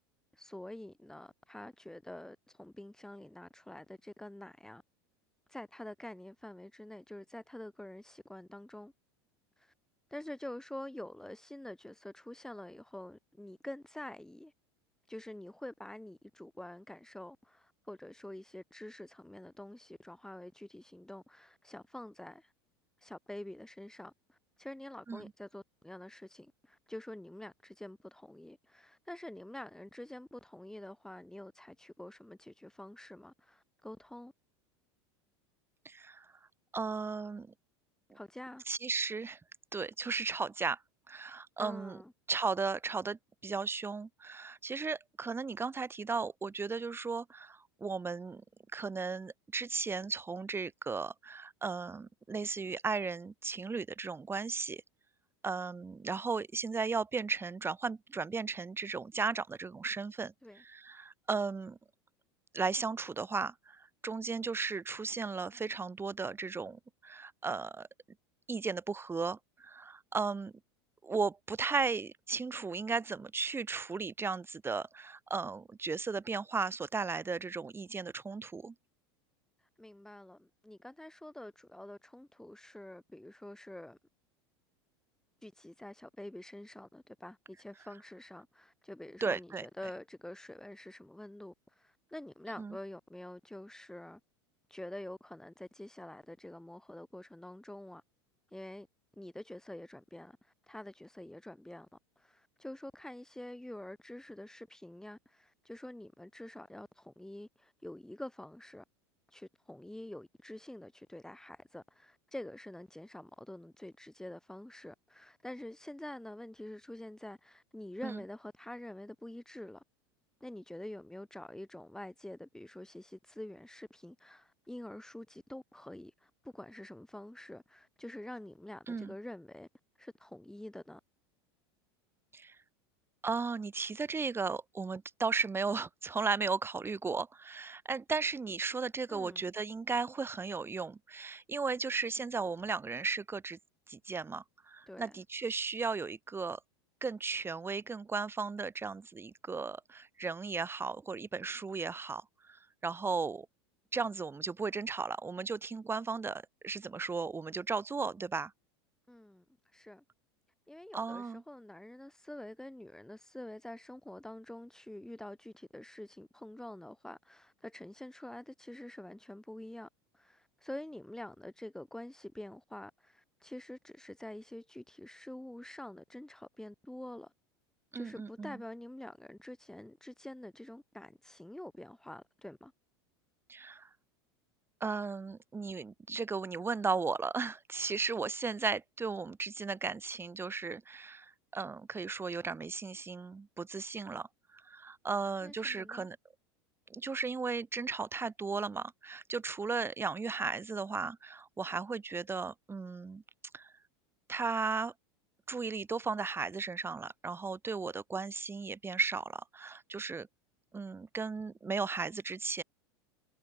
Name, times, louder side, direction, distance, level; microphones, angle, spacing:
voice 1, 0.3-4.8 5.5-8.9 9.6-9.7 10.1-14.5 15.1-22.5 23.0-34.3 38.1-38.6 41.6-42.1 60.4-60.6 79.6-84.0 85.4-94.2 94.7-98.0 98.5-98.9 99.2-101.9 102.2-108.8 109.3-119.8 120.4-129.7 130.0-131.0 139.1-139.4 144.9-145.2 159.1-159.4 159.7-160.0 160.7-169.9 170.1-177.3 177.9-182.7 195.4-196.1, left 1 dB, 5° left, 6.1 m, -47 dB
voice 2, 35.8-36.3 36.7-37.5 38.7-39.4 39.7-40.8 41.1-42.0 42.3-48.4 48.7-54.8 55.4-61.8 62.5-67.9 68.5-70.5 71.0-78.7 89.2-89.7 92.6-92.8 118.0-118.2 128.9-129.1 132.3-132.6 133.2-143.6 143.9-146.6 147.0-153.5 153.9-158.5 160.9-161.4 177.9-178.6 183.5-183.9 184.8-196.2 196.9-203.2 203.5-203.7 204.3-204.9 205.5-210.3 210.7-212.6, right 4 dB, 15° right, 2.4 m, -35 dB
hypercardioid pair, 95°, 14 cm